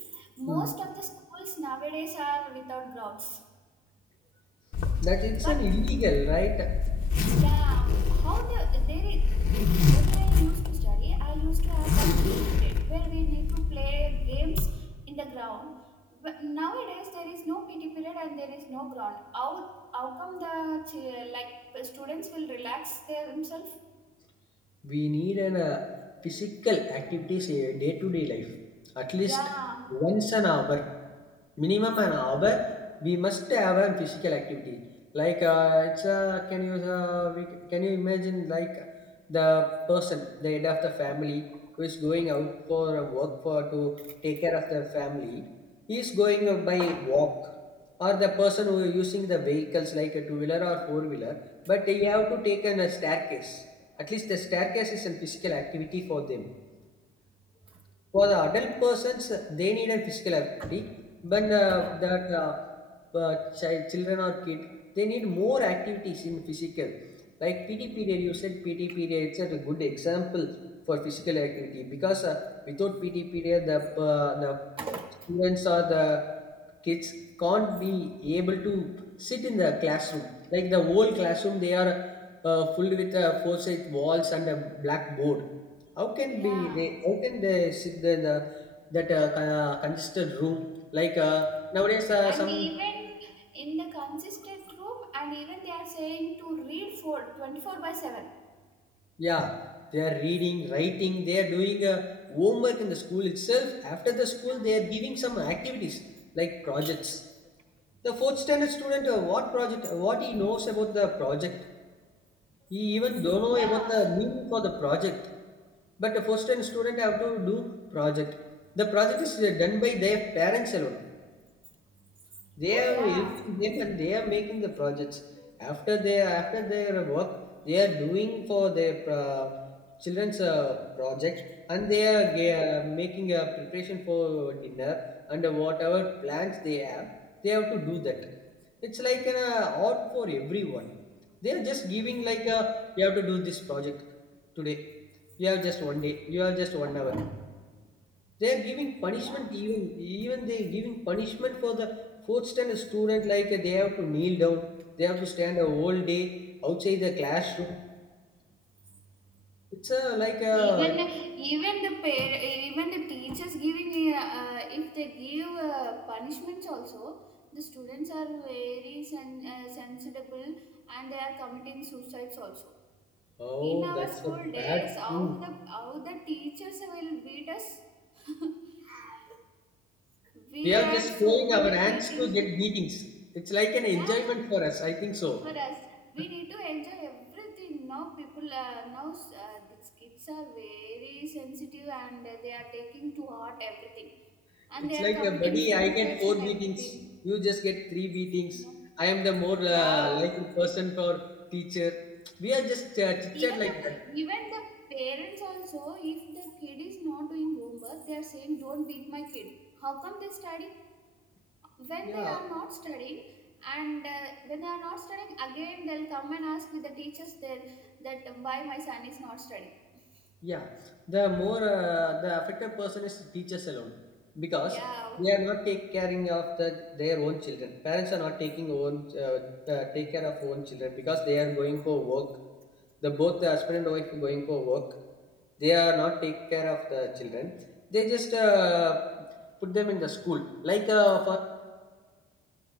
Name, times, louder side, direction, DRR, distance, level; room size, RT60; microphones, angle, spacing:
voice 1, 0.0-3.4 5.3-5.6 7.3-9.2 9.5-15.8 16.1-23.7 29.2-29.9 41.1-41.2 42.2-42.3 46.8-47.0 57.7-57.8 60.6-60.7 61.8-61.9 74.8-75.0 86.3-86.9 92.2-98.3 104.5-104.7 106.8-107.0 113.5-114.1 122.0-122.1 122.7-123.4 146.9-147.4 149.1-149.5 160.5-167.2 167.5-172.7 173.6-177.8 178.2-179.4 180.3-182.5 183.9-184.3 185.4-189.7 190.0-194.1 194.7-197.1 198.5-198.8 199.7-200.3 203.3-209.5 209.8-210.7 211.8-213.2 213.6-219.7 224.6-225.2, right 3 dB, 30° right, 1 dB, 1.6 m, -37 dB
Zipper (clothing), 4.7-14.7, left 4 dB, 55° left, 0.8 m, -24 dB
voice 2, 5.0-6.7 24.8-25.9 26.2-28.5 29.0-29.4 29.9-30.8 31.6-34.8 35.1-38.8 39.3-41.5 41.8-43.9 44.2-45.4 45.9-47.3 48.0-51.3 51.7-53.6 54.0-56.4 58.1-60.8 61.2-62.6 63.1-64.6 65.0-66.9 67.4-70.5 70.9-74.6 75.3-76.2 76.8-77.1 77.4-78.9 79.2-82.0 82.4-85.4 86.0-88.5 88.9-90.6 90.9-92.7 99.2-99.5 99.9-106.0 106.3-107.2 108.0-111.5 112.7-115.2 116.0-117.7 117.9-118.3 118.8-121.0 122.6-125.2 125.6-127.3 127.6-129.5 130.0-131.4 131.7-135.0 135.3-137.1 137.4-138.2 138.8-140.9 141.4-143.9 144.6-144.8 145.4-147.1 148.4-152.0 152.3-154.7 155.0-156.3 156.6-157.8 159.8-160.9 173.4-174.8 175.1-175.3 180.6-183.0 183.3-185.4 195.0-196.9 197.2-198.6 199.0-201.2 201.5-201.9 202.4-203.9 212.1-212.4 220.4-220.7 221.1-223.9 224.4-224.8 225.2-229.4 229.7-232.3 233.0-234.8 235.6-237.5 237.9-239.0 239.6-241.4, left 3 dB, 25° left, 4 dB, 0.8 m, -28 dB
16.5 x 12.5 x 2.4 m, 1.5 s
cardioid pair, 110°, 17 cm